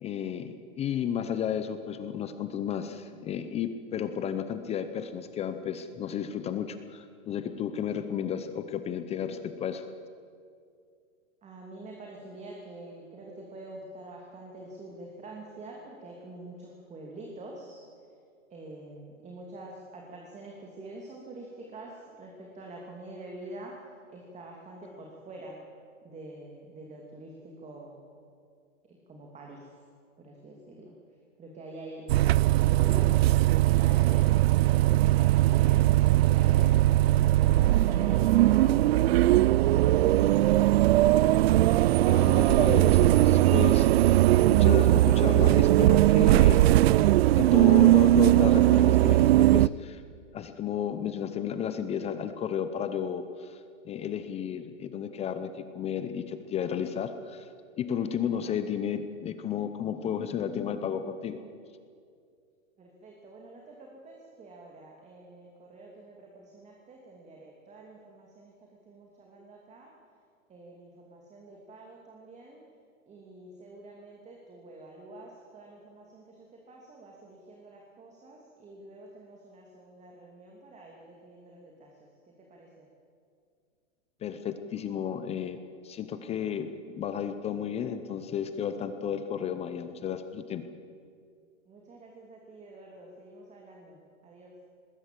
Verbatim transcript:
eh, y más allá de eso, pues un- unas cuantas más, eh, y, pero por la misma cantidad de personas que van, pues no se disfruta mucho. No sé qué tú qué me recomiendas o qué opinión tienes respecto a eso. A mí me parecería que creo que te puede gustar bastante el sur de Francia porque hay como muchos pueblitos em, y muchas atracciones que si bien son turísticas respecto a la comida y bebida, está bastante por fuera de, de lo turístico eh, como París, por así decirlo. Creo que ahí hay muchas cosas interesantes. Sí, sí, pues he escuchado, he escuchado esto, que de todo lo, lo- las recomendaciones que me dijiste, pues así como mencionaste, me, la- me las envías al, al correo para yo eh, elegir eh, dónde quedarme, qué comer y qué actividades realizar. Y por último, no sé, dime eh, cómo, cómo puedo gestionar el tema del pago contigo. Perfecto. Bueno, no te preocupes que ahora en el correo que me proporcionaste te enviaré toda la información esta que estuvimos charlando acá, eh, la información de pago también y seguramente tú evalúas toda la información que yo te paso, vas eligiendo las cosas y luego tenemos una segunda reunión para ir definiendo los detalles. ¿Qué te parece? Perfectísimo. Eh, siento que va a ir todo muy bien, entonces quedo al tanto del correo, María. Muchas gracias por tu tiempo. Muchas gracias a ti, Eduardo. Seguimos hablando. Adiós.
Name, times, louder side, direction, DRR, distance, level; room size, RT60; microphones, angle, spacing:
voice 1, 0.0-9.8 42.0-44.2 44.5-46.7 47.4-50.0 50.3-53.6 53.8-57.5 57.8-61.4 84.2-85.6 85.8-90.6, left 8 dB, 15° left, 10 dB, 0.6 m, -33 dB
voice 2, 11.4-17.8 18.5-23.7 24.1-25.6 26.0-28.0 28.9-29.7 30.2-30.9 31.4-36.7 37.3-41.0 62.8-69.9 70.5-72.6 73.1-82.9 91.6-94.5, right 2 dB, 15° right, -1 dB, 2.7 m, -46 dB
sound 1, 32.1-49.7, right 15 dB, 50° right, 0.4 m, -20 dB
20.0 x 17.5 x 7.6 m, 2.3 s
hypercardioid pair, 135°, 40 cm